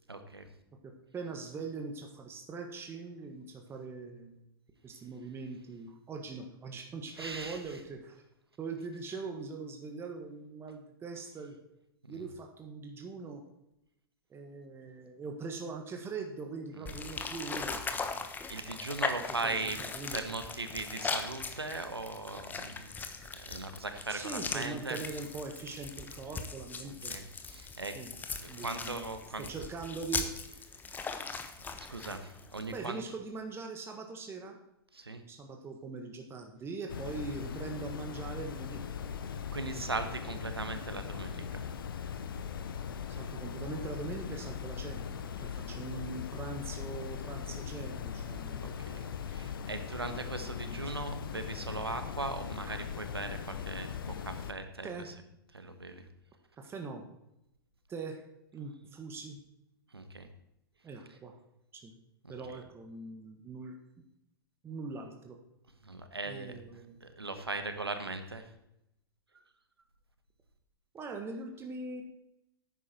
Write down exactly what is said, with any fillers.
Ok. Proprio appena sveglio inizio a fare stretching, inizio a fare questi movimenti. Oggi no, oggi non ci avevo voglia perché, come ti dicevo, mi sono svegliato con un mal di testa. Ieri ho fatto un digiuno e, e ho preso anche freddo, quindi proprio io qui... Il digiuno lo fai per motivi di salute o una cosa a che fare sì, con la mente? Per mantenere un po' efficiente il corpo, la mente. E sì, quando, quando... Sto cercando di... Scusa, ogni Beh, quando... finisco di mangiare sabato sera, sì. Sabato pomeriggio tardi, e poi riprendo a mangiare lunedì. Quindi salti completamente la domenica? Salto completamente la domenica e salto la cena. Faccio un pranzo, pranzo cena. E durante questo digiuno bevi solo acqua o magari puoi bere qualche tipo caffè, tè, tè. Se te lo bevi? Caffè no, tè, infusi ok. E acqua, sì, però okay. Ecco, null, null'altro. E e... lo fai regolarmente? Guarda, negli ultimi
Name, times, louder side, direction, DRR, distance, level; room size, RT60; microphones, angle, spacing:
voice 1, 0.1-0.5 7.2-7.6 12.0-12.2 16.7-16.8 18.5-19.8 20.1-22.9 23.3-25.0 26.8-27.2 27.5-28.0 28.4-29.5 31.8-33.0 34.9-35.2 39.5-41.6 45.5-45.6 48.6-55.1 55.5-56.0 59.9-60.3 62.5-62.6 65.8-66.6 67.0-68.5, right 3 dB, 90° right, 8 dB, 1.5 m, -39 dB
voice 2, 0.8-4.4 4.8-8.2 8.6-11.6 12.1-13.4 14.3-18.2 19.3-20.2 24.1-27.2 27.9-28.1 28.5-29.1 29.4-30.3 32.7-34.6 35.3-38.8 43.1-45.1 45.4-49.0 50.7-51.0 52.7-52.8 54.8-55.1 56.6-57.0 57.9-58.2 58.5-59.4 60.8-61.4 61.7-62.0 62.3-63.7 64.6-65.4 66.2-67.0 70.9-72.0, right 4 dB, 20° right, 3 dB, 1.6 m, -42 dB
sound 1, 16.9-32.9, left 4 dB, 15° left, 1.2 m, -39 dB
sound 2, 36.9-54.5, left 7 dB, 65° left, 1.1 m, -40 dB
11.0 x 9.3 x 4.4 m, 0.84 s
figure-of-eight pair, 105°, 13 cm